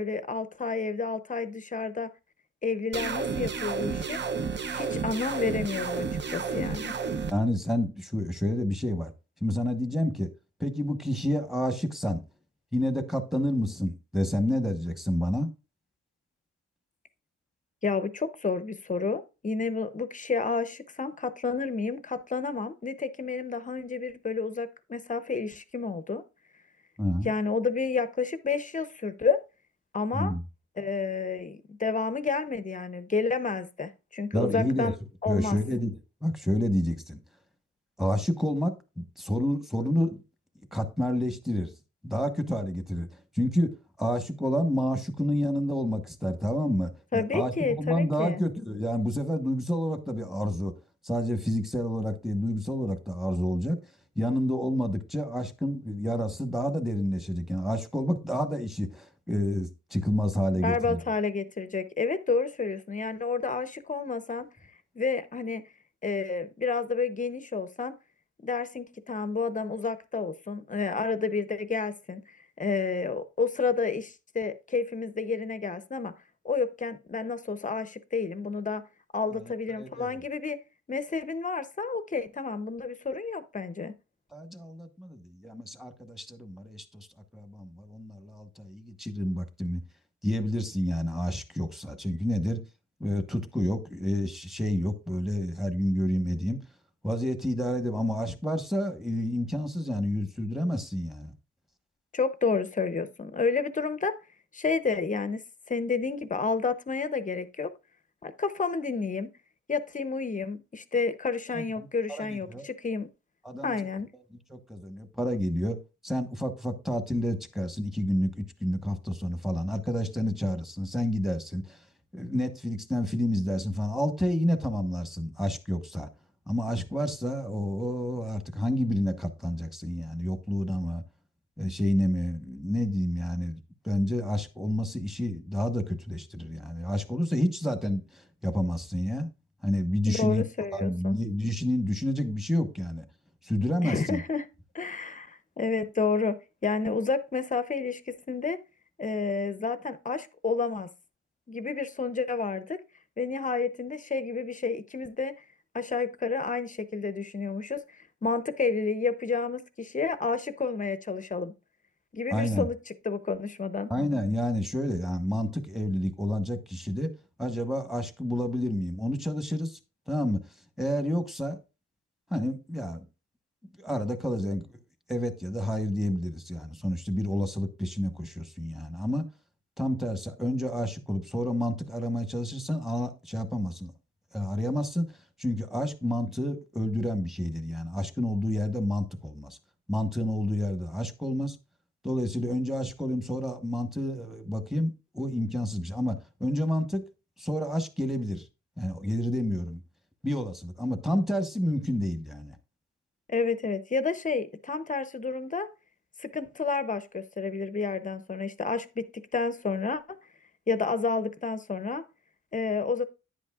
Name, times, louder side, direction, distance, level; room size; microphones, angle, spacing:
voice 1, 0.0-2.1 2.6-4.2 4.7-7.0 17.8-26.2 27.2-29.4 29.9-30.3 30.8-34.9 35.2-35.6 47.1-48.4 60.5-64.5 65.0-65.6 66.0-67.9 68.4-76.1 76.4-78.9 79.1-80.6 80.9-84.0 102.1-104.1 104.5-107.7 108.2-109.3 109.7-113.1 113.6-114.1 140.0-141.2 143.8-144.5 144.7-148.6 149.0-150.9 151.5-152.8 153.2-155.3 155.7-157.8 158.2-161.5 162.1-162.8 163.0-163.9 203.3-205.7 206.2-210.0 210.7-212.0 212.5-213.0, left 4 dB, 25° left, 0.7 m, -30 dB
sound 1, 2.9-7.3, right 5 dB, 40° right, 0.7 m, -31 dB
voice 2, 7.3-9.1 9.4-10.3 10.6-12.2 12.7-15.5 27.0-27.3 30.1-30.4 34.3-34.9 35.3-36.0 36.2-37.2 38.0-40.2 40.7-41.7 42.0-43.1 43.3-43.7 44.0-50.7 51.0-53.8 54.2-61.0 79.3-79.5 79.8-80.1 84.3-87.1 87.3-89.8 90.2-92.6 93.0-96.6 97.0-101.3 111.5-111.9 112.2-112.7 113.4-113.8 114.5-115.8 116.0-121.8 122.1-126.1 126.5-131.0 131.6-133.6 133.8-139.3 139.6-140.4 140.7-143.0 143.4-144.2 162.3-162.7 163.9-167.1 167.4-169.8 170.1-170.4 170.8-171.6 172.3-173.0 173.8-174.7 175.1-179.2 179.8-183.9 184.3-185.1 185.4-189.6 189.9-191.6 192.0-197.0 197.4-198.4 198.8-199.8 200.2-202.5, left 1 dB, ahead, 1.2 m, -29 dB
10.5 x 8.2 x 2.4 m
cardioid pair, 115°, 30 cm